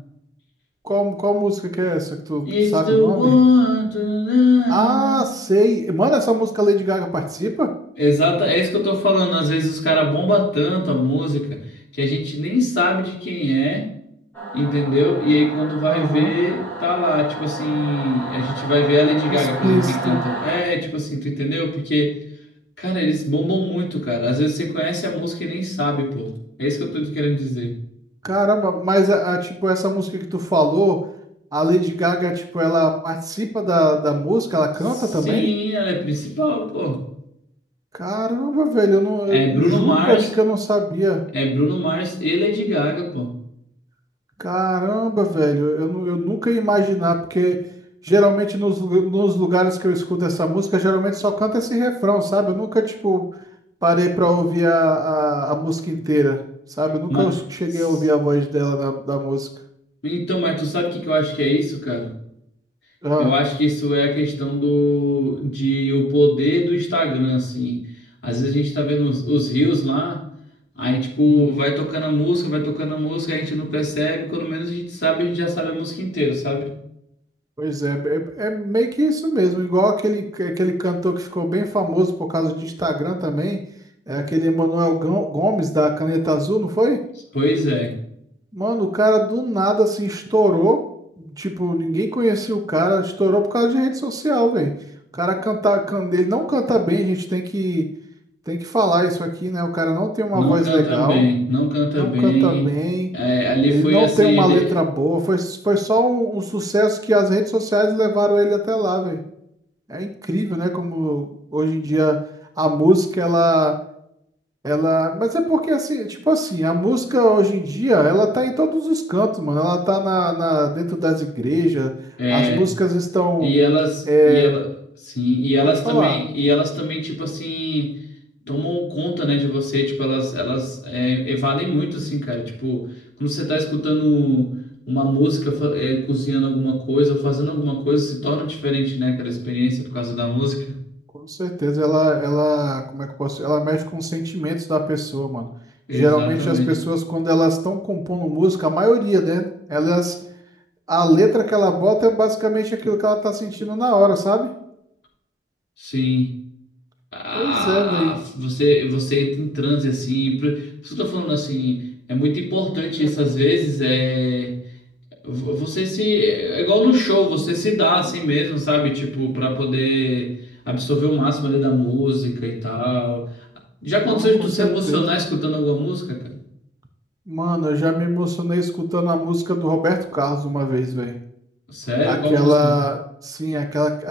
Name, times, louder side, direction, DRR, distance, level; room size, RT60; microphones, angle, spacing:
voice 1, 0.8-3.4 4.7-7.7 15.9-16.3 19.3-20.2 28.2-31.0 31.5-35.5 38.0-41.2 44.4-47.6 48.0-53.3 53.8-56.4 56.8-59.5 63.0-63.3 71.3-71.5 77.6-83.6 84.1-87.0 88.5-90.8 91.2-94.7 95.1-97.9 98.5-101.3 101.9-103.1 103.7-109.2 109.9-112.2 112.6-113.8 114.6-121.9 122.3-123.5 124.1-124.5 125.6-126.2 141.2-145.5 145.9-150.2 150.9-154.5 157.3-158.2 163.0-163.1 174.0-175.2 177.3-181.1 182.0-184.1, equal, 20° right, 5 dB, 0.9 m, -20 dB
voice 2, 2.4-5.2 8.0-11.6 12.0-13.9 14.5-22.1 22.8-26.3 26.6-27.7 35.2-37.0 39.3-40.3 41.3-43.3 57.1-57.3 60.0-62.1 63.2-67.8 68.2-70.2 70.8-76.7 87.3-87.9 100.3-102.7 103.1-104.7 122.2-122.6 123.4-124.7 125.0-127.9 128.5-132.8 133.2-134.5 134.9-140.8 143.4-143.5 145.9-146.7 155.8-156.4 157.1-161.8 162.1-164.6 165.2-170.3 170.7-173.2 173.8-176.4 181.7-182.7, left 1 dB, 75° left, -2 dB, 3.1 m, -21 dB
Singing / Musical instrument, 14.3-20.6, right 2 dB, 10° left, 2.8 m, -30 dB
12.5 x 7.4 x 2.7 m, 0.73 s
head